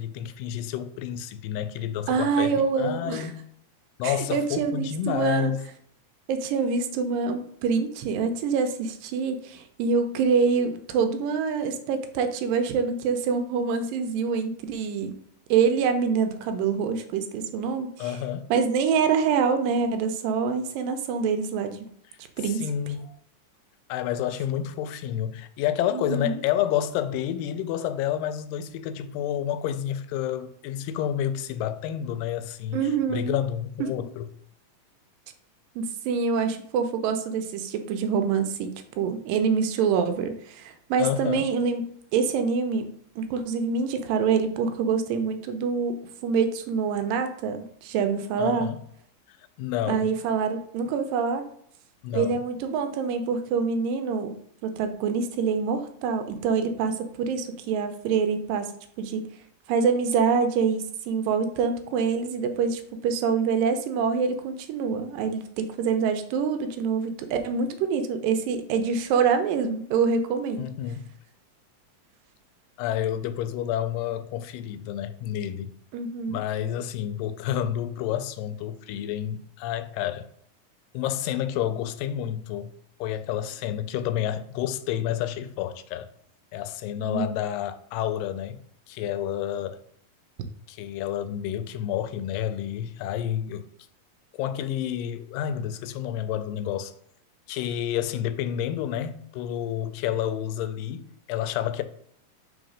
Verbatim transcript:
Ele tem que fingir ser o príncipe, né, que ele dança com a Ai, eu perninha amo. ai, nossa, Eu tinha fofo visto uma, demais. eu tinha visto uma print antes de assistir e eu criei toda uma expectativa achando que ia ser um romancezinho entre ele e a menina do cabelo roxo, que eu esqueci o nome. Aham. Mas nem era real, né? Era só a encenação deles lá de, de príncipe. Sim. Ai, mas eu achei muito fofinho. E é aquela coisa, né? Uhum. Ela gosta dele, ele gosta dela, mas os dois ficam, tipo, uma coisinha fica. Eles ficam meio que se batendo, né? Assim, Uhum. brigando um com o outro. Sim, eu acho fofo, eu gosto desse tipo de romance, tipo, Enemies to Lover. Mas também, Aham. eu lem- esse anime, inclusive me indicaram ele porque eu gostei muito do Fumetsu no Anata, já ouviu falar? Aham. Aí Não, falaram, nunca ouviu falar? Ele é não. muito bom também porque o menino, o protagonista, ele é imortal. Então ele passa por isso que a Freire passa, tipo, de faz amizade, aí se envolve tanto com eles e depois, tipo, o pessoal envelhece e morre e ele continua. Aí ele tem que fazer amizade tudo de novo e tudo. É muito bonito. Esse é de chorar mesmo. Eu recomendo. Uhum. Ah, eu depois vou dar uma conferida, né, nele. Uhum. Mas, assim, voltando pro assunto, o Frieren. Ai, cara. Uma cena que eu gostei muito foi aquela cena que eu também a- gostei, mas achei forte, cara. É a cena lá Uhum. da Aura, né? Que ela, que ela meio que morre, né? Ali. Ai, eu- com aquele. Ai, meu Deus, esqueci o nome agora do negócio. Que, assim, dependendo, né, do que ela usa ali, ela achava que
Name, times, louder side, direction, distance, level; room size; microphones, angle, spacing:
voice 1, 0.0-3.4 4.0-5.7 18.0-18.5 22.5-23.1 23.9-34.3 41.0-41.5 48.4-48.8 49.3-50.1 52.0-52.4 70.6-71.1 72.8-75.7 76.3-80.3 80.9-82.7 83.0-86.1 86.5-89.8 90.7-93.7 94.3-96.9 97.5-101.8, left 10 dB, 85° left, 2.2 m, -29 dB
voice 2, 2.1-3.3 4.0-5.5 6.3-15.2 15.5-18.1 18.5-21.9 22.4-22.7 25.9-26.4 32.7-33.4 33.8-33.9 35.8-41.8 42.1-42.9 43.2-46.0 46.2-48.7 49.9-51.5 52.1-54.4 54.6-58.7 59.0-59.3 59.7-70.7 75.9-76.4 87.0-87.3, right 5 dB, 80° right, 2.3 m, -26 dB
5.0 x 3.9 x 5.0 m
omnidirectional pair, 4.0 m